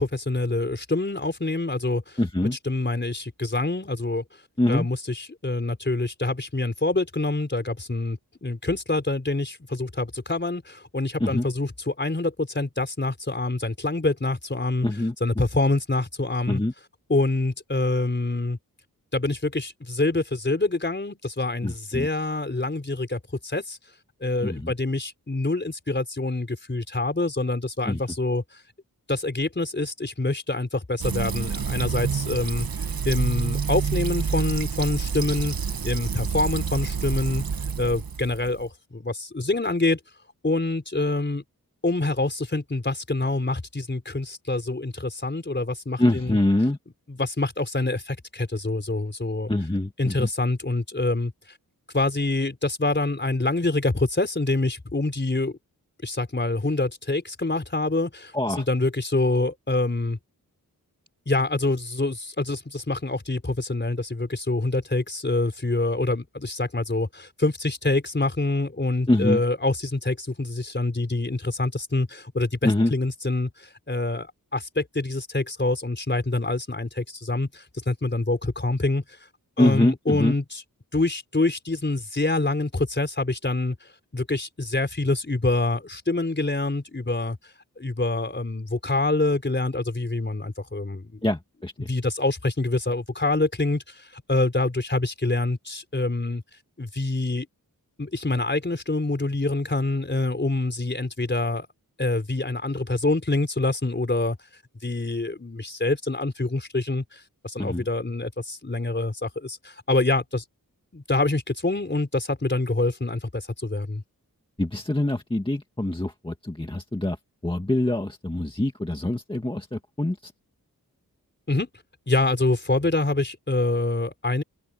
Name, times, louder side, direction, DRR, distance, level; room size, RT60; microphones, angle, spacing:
voice 1, 0.0-2.2 2.6-4.2 4.7-14.9 15.2-16.6 17.1-18.6 19.1-23.8 24.2-28.6 29.1-35.5 35.8-37.4 37.8-40.0 40.4-41.4 41.8-46.4 47.1-49.5 50.0-51.3 51.9-55.6 56.0-60.2 61.3-79.2 79.6-80.6 80.9-83.8 84.1-87.4 87.8-91.2 91.8-96.4 96.8-97.5 98.0-101.7 102.0-104.4 104.8-110.4 110.9-114.0 121.5-121.7 122.1-124.4, left 2 dB, 30° left, 4.4 m, -26 dB
voice 2, 2.2-2.6 4.6-4.9 11.2-11.5 14.8-15.1 16.5-16.7 21.6-22.1 24.4-24.7 27.8-28.0 46.0-46.8 49.5-50.3 58.3-58.6 69.1-69.4 72.6-72.9 79.6-80.3 91.2-91.9 107.6-107.9 114.6-117.2 117.4-120.3, left 1 dB, 15° left, 1.9 m, -24 dB
Fill (with liquid), 31.0-38.7, right 6 dB, 75° right, 1.5 m, -28 dB
open air
wide cardioid pair, 100°, 36 cm